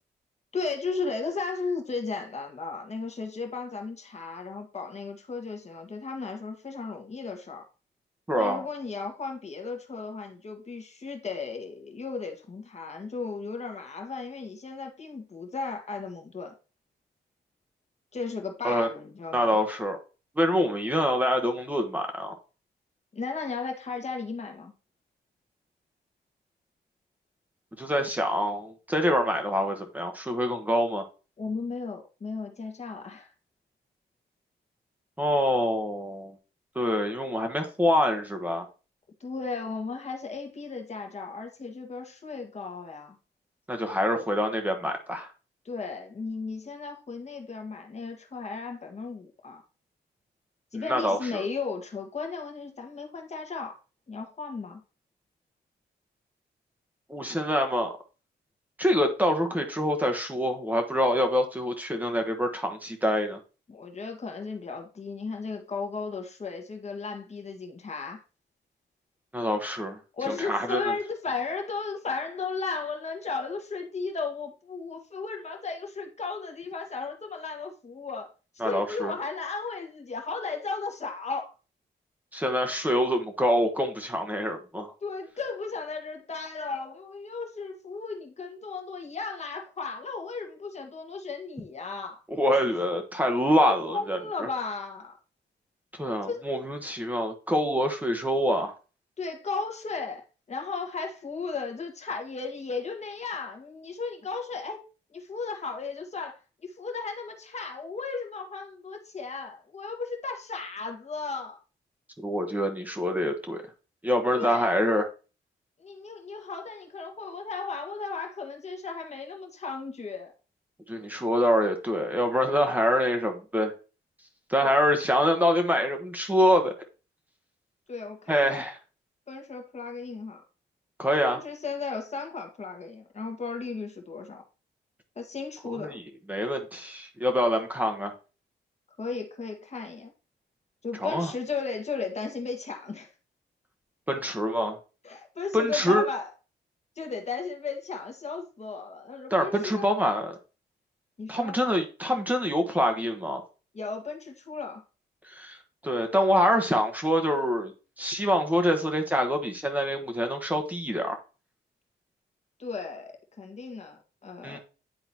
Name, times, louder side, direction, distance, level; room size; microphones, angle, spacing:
voice 1, 0.5-7.6 8.4-16.5 18.1-19.6 23.1-24.7 31.4-33.3 39.2-43.2 45.6-49.6 50.7-53.8 54.1-54.8 63.7-68.2 70.2-78.3 78.6-81.5 85.0-92.6 93.6-95.2 96.2-96.4 99.2-100.2 100.5-104.8 105.1-111.6 114.3-114.8 115.8-120.3 124.5-124.8 127.9-128.6 129.3-130.4 131.3-134.4 135.1-136.0 139.0-140.1 140.8-143.1 145.0-146.3 147.0-149.9 151.2-151.5 153.7-154.8 162.6-164.6, left 4 dB, 35° left, 1.5 m, -35 dB
voice 2, 8.3-8.6 18.6-18.9 19.3-20.0 20.4-22.3 27.8-31.0 35.2-36.3 36.7-38.7 43.7-45.3 50.7-51.4 57.1-57.9 58.8-63.4 69.3-70.0 70.4-70.9 78.6-79.1 82.3-84.9 92.4-94.5 96.0-98.7 112.2-113.6 114.0-115.1 120.9-123.7 124.5-126.7 128.3-128.7 131.0-131.4 135.7-136.0 136.3-138.1 141.0-141.3 144.1-144.8 145.5-146.0 149.3-150.3 151.3-153.4 155.3-155.6 155.8-157.7 158.0-161.2 164.4-164.6, equal, 10° right, 1.1 m, -25 dB
10.5 x 3.9 x 2.9 m
cardioid pair, 90°, 18 cm